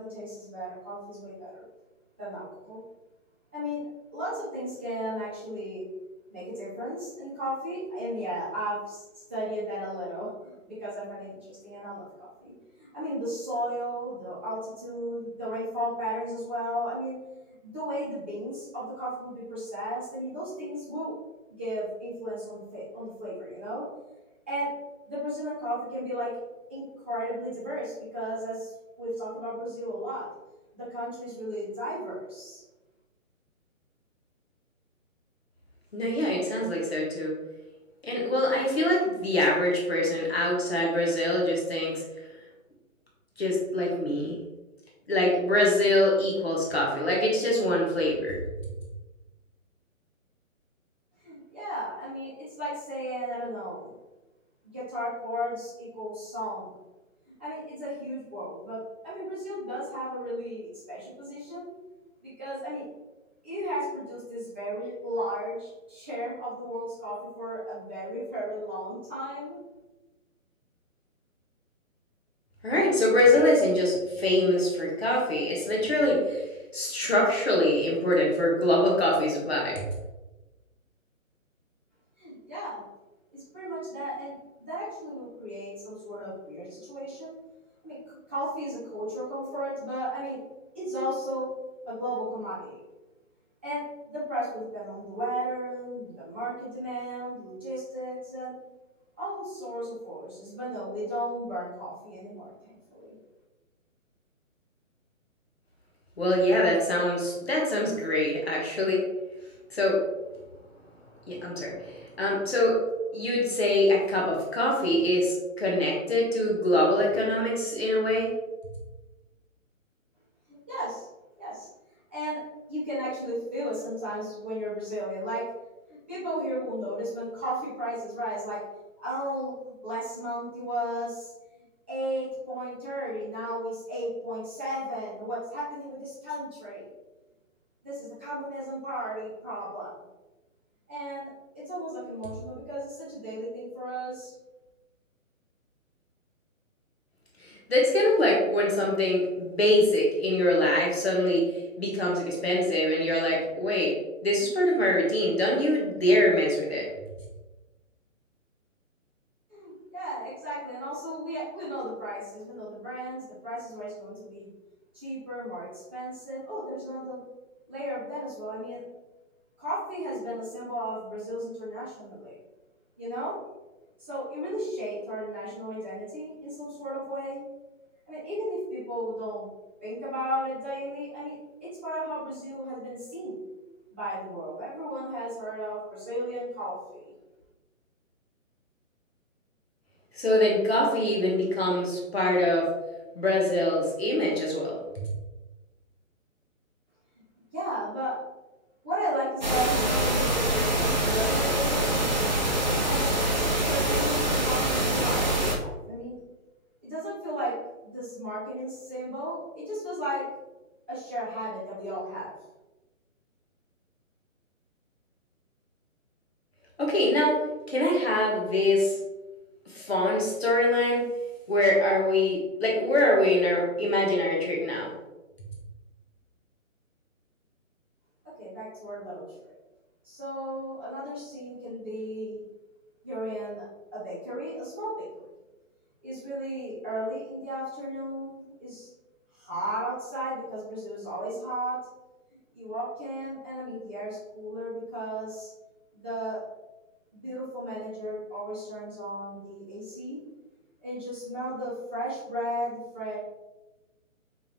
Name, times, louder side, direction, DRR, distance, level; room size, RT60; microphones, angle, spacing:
voice 1, 0.0-1.6 2.2-2.8 3.5-3.8 4.1-5.8 6.3-12.5 12.8-17.2 17.5-21.1 21.5-23.9 24.5-24.7 25.0-26.4 26.7-28.7 29.0-30.3 30.7-32.6 51.2-52.3 52.6-53.9 54.7-56.7 57.4-61.7 62.2-62.8 63.4-69.6 82.2-82.8 83.3-87.3 87.8-90.4 90.7-91.5 91.9-92.8 93.6-98.5 99.2-103.1 120.5-121.1 121.4-121.7 122.1-122.4 122.7-125.4 125.9-128.6 129.0-131.3 131.9-136.9 137.8-139.9 140.9-141.3 141.5-144.3 159.5-164.5 164.9-167.2 167.7-168.8 169.6-172.4 173.0-173.4 174.0-177.4 178.1-179.5 179.8-181.4 181.6-183.3 183.9-187.1 197.5-198.2 198.8-202.0 202.9-203.1 203.4-206.2 206.8-207.5 207.8-210.2 210.9-212.3 228.4-229.2 230.0-232.4 233.0-233.6 233.9-235.3 236.0-238.9 239.3-241.8 242.5-245.5 245.9-246.4 247.1-250.2 250.8-253.2, equal, 10° right, -14 dB, 1.2 m, -35 dB
voice 2, 35.9-37.3 38.0-42.0 43.4-44.3 45.1-48.4 72.6-76.5 76.7-79.8 106.2-109.0 109.7-110.0 111.3-112.8 113.1-118.3 147.4-151.4 151.8-153.9 154.2-156.9 190.1-192.6 193.1-194.8 216.8-217.4 217.7-219.0 219.7-221.0 221.5-224.9, left 1 dB, 50° left, -3 dB, 1.7 m, -24 dB
sound 1, 199.4-205.5, right 1 dB, 35° right, 0.8 m, -25 dB
8.1 x 3.7 x 3.1 m, 1.1 s
hypercardioid pair, 180°, 41 cm